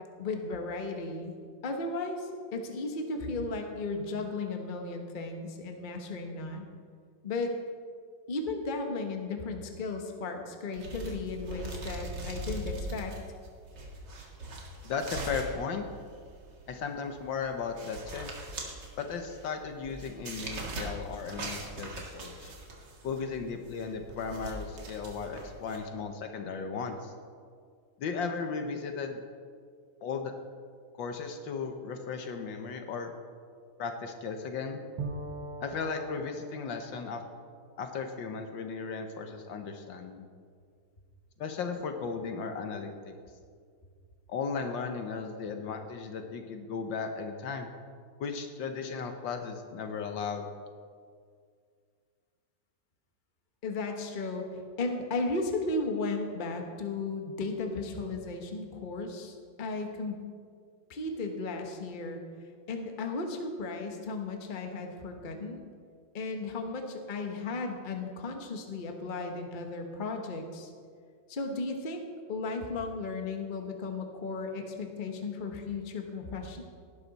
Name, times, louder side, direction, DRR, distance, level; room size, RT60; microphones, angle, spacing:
voice 1, 0.2-1.3 1.6-6.7 7.2-7.5 8.3-13.2 53.6-60.2 60.9-62.2 62.7-65.6 66.1-70.7 71.3-76.6, left 3 dB, 30° left, 3 dB, 1.1 m, -35 dB
Book - Handling and flipping through pages, 10.7-25.8, right 1 dB, 55° right, 2.5 m, -41 dB
voice 2, 14.8-15.8 16.7-18.3 19.0-22.5 23.0-27.1 28.0-29.2 30.0-30.3 31.0-33.1 33.8-34.8 35.6-37.2 37.8-40.3 41.4-43.1 44.3-47.7 48.2-50.5, left 5 dB, 70° left, 6 dB, 1.6 m, -36 dB
Bowed string instrument, 35.0-38.7, right 3 dB, 85° right, 2.0 m, -43 dB
18.0 x 11.0 x 4.1 m, 2.1 s
omnidirectional pair, 2.3 m